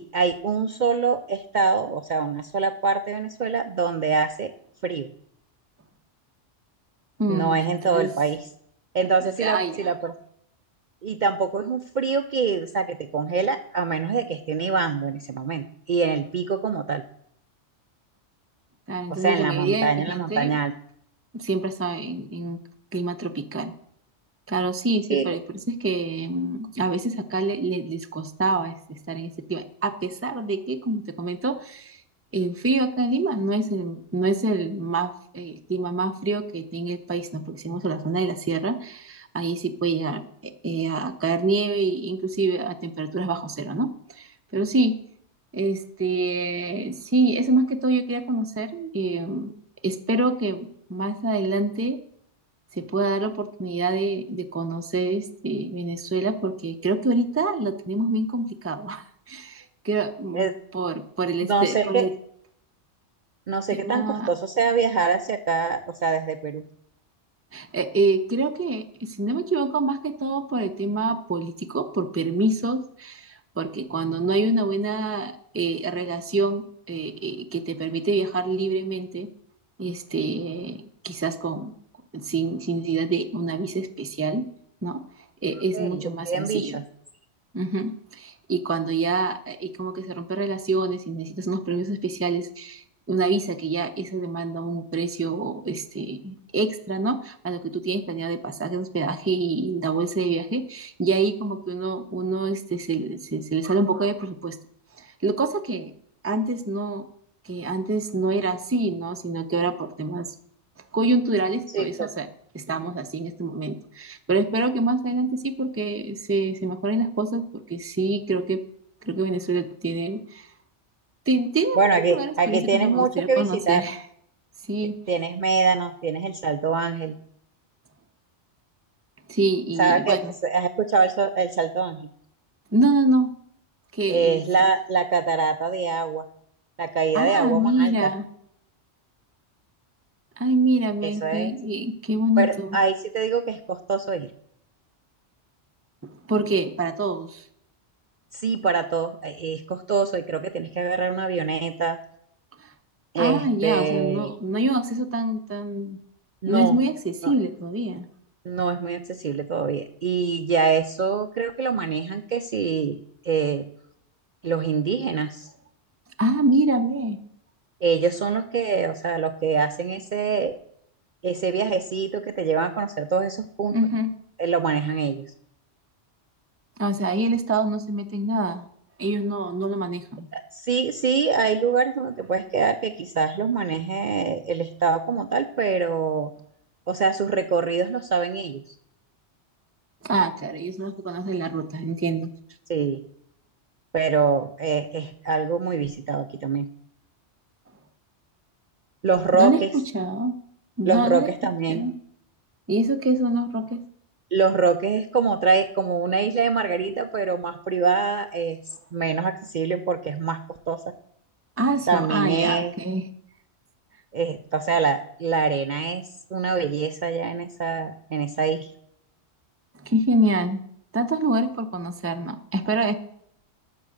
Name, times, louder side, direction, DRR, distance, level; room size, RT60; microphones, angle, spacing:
voice 1, 0.0-4.5 4.8-5.1 7.3-8.4 8.9-10.1 11.0-17.0 19.1-20.7 25.1-25.3 60.3-60.5 61.4-62.1 63.5-66.6 85.7-86.8 111.7-112.1 121.8-123.8 125.1-127.1 129.8-132.1 134.1-136.2 136.8-138.1 141.0-141.5 142.4-144.3 148.3-152.0 153.1-154.3 156.4-156.8 157.2-157.3 158.4-163.0 163.2-163.6 164.4-165.5 167.8-170.6 171.2-173.7 174.4-175.2 180.3-186.3 186.9-188.6 192.7-193.0 193.9-196.7 199.0-199.7 200.9-201.8 204.3-208.6 208.9-210.4 210.7-210.8 211.9-212.7 214.1-218.7, right 5 dB, 50° right, 8 dB, 0.6 m, -24 dB
voice 2, 7.2-8.1 9.4-9.9 18.9-20.6 21.3-22.6 22.9-23.7 24.5-32.0 32.3-44.9 45.5-49.5 49.8-52.0 52.7-62.1 63.7-64.3 67.5-79.3 79.8-81.7 82.1-84.4 84.8-85.0 85.4-86.8 87.5-104.6 105.0-105.9 106.2-107.0 107.4-110.3 110.9-112.3 112.5-118.6 119.0-120.5 121.3-124.0 124.7-124.9 129.3-130.3 132.7-133.3 133.9-134.4 137.1-138.2 140.4-142.8 146.0-147.4 152.6-152.7 153.2-156.0 156.5-158.0 166.2-167.2 173.7-174.1 176.8-178.7 179.0-180.3 190.0-192.3 199.3-199.6 199.9-200.3 200.8-201.3 201.7-201.9 202.7-203.8 211.6-213.0 219.8-220.6 220.9-223.0, right 2 dB, 15° right, 8 dB, 0.6 m, -26 dB
13.5 x 6.1 x 6.4 m, 0.69 s
omnidirectional pair, 1.2 m